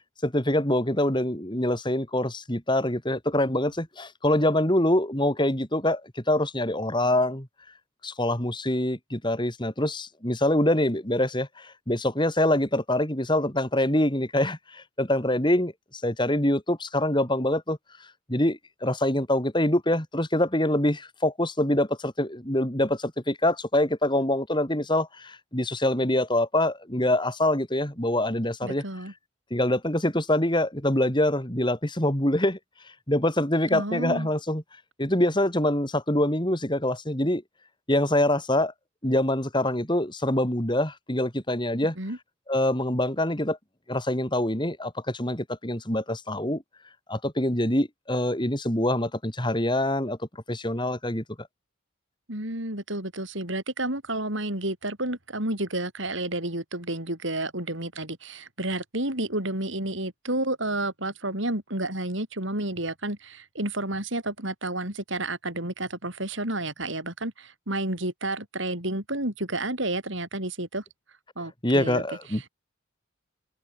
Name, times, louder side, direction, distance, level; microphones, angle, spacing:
voice 1, 0.2-7.5 8.0-15.7 16.0-17.8 18.3-28.8 29.5-32.6 33.1-34.6 35.0-37.4 37.9-38.7 39.0-41.9 42.5-43.6 43.9-46.6 47.1-50.2 50.5-51.5 71.6-72.5, left 1 dB, 20° left, 3.7 m, -25 dB
voice 2, 28.6-29.1 33.7-34.3 42.0-42.2 52.3-70.8 71.4-72.0 72.3-72.5, right 1 dB, 65° right, 7.3 m, -31 dB
head